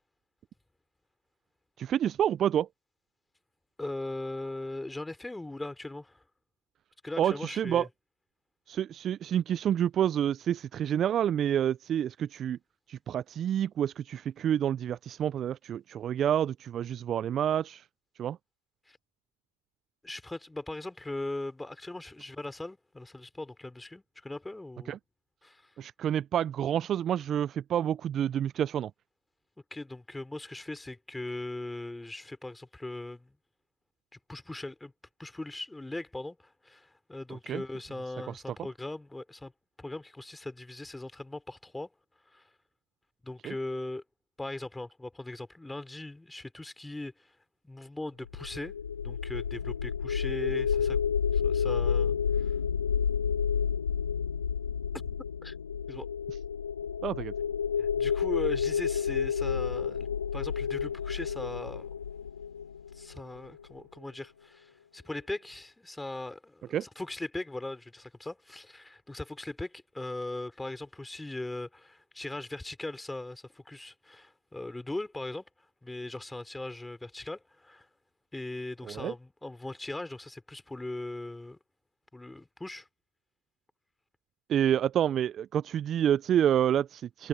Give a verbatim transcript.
Tu fais du sport ou pas, toi? Euh, j'en ai fait ou là actuellement? Parce que là Oh, actuellement tu je sais, fais. bah, c'est c'est- c'est une question que je pose, euh, c'est c'est très général, mais euh, tu sais, est-ce que tu, tu pratiques ou est-ce que tu fais que dans le divertissement, c'est-à-dire que tu, tu regardes, tu vas juste voir les matchs, tu vois? Je prête. Bah par exemple, euh, bah, actuellement je, je vais à la salle, à la salle de sport, donc la muscu. Tu connais un peu Ok. ou? Je connais pas grand-chose, moi je fais pas beaucoup de, de musculation, non. Ok, donc euh, moi ce que je fais c'est que je fais par exemple euh, du push-push euh, push-push leg, pardon. Euh, Ok, donc euh, c'est ça un, c'est consiste un en quoi? programme, ouais, c'est un programme qui consiste à diviser ses entraînements par trois. Donc Ok. euh, par exemple, hein, on va prendre l'exemple. Lundi, je fais tout ce qui est mouvement de poussée, donc euh, développé couché, ça, ça, ça, ça- excuse-moi. Ah, t'inquiète. Du coup, euh, je disais, c'est ça. Par exemple, le développé couché, ça, ça, comment, comment dire? C'est pour les pecs, ça, Ok. ça focus les pecs, voilà, je vais dire ça comme ça. Donc ça focus les pecs. Euh, par exemple aussi, euh, tirage vertical, ça, ça focus euh, le dos, par exemple. Mais genre c'est un tirage euh, vertical. Et donc c'est Ouais. un, un mouvement de tirage, donc ça c'est plus pour le, pour le push. Et attends, mais quand tu dis, euh, tu sais, euh, là, c'est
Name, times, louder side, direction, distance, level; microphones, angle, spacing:
voice 1, 1.8-2.7 7.2-7.9 8.7-12.6 12.9-17.9 18.2-18.4 24.9-25.0 25.8-28.9 37.4-37.6 38.3-38.5 43.4-43.5 57.0-57.3 66.7-66.9 78.9-79.1 84.5-87.3, right 10 dB, 25° right, 0.5 m, -28 dB
voice 2, 3.8-6.2 7.0-7.9 18.9-19.0 20.0-25.0 25.4-25.7 29.7-33.3 34.1-34.9 35.2-39.5 39.8-41.9 42.3-42.4 43.2-44.0 44.4-47.1 47.6-48.7 49.0-51.0 51.3-52.5 54.9-55.0 55.4-55.5 55.9-56.1 57.8-60.1 60.3-61.9 62.9-75.4 75.8-77.8 78.3-81.6 82.1-82.9, left 2 dB, 5° left, 3.4 m, -39 dB
sound 1, 48.2-63.4, left 7 dB, 80° left, 1.4 m, -30 dB
hypercardioid pair, 120°, 0 cm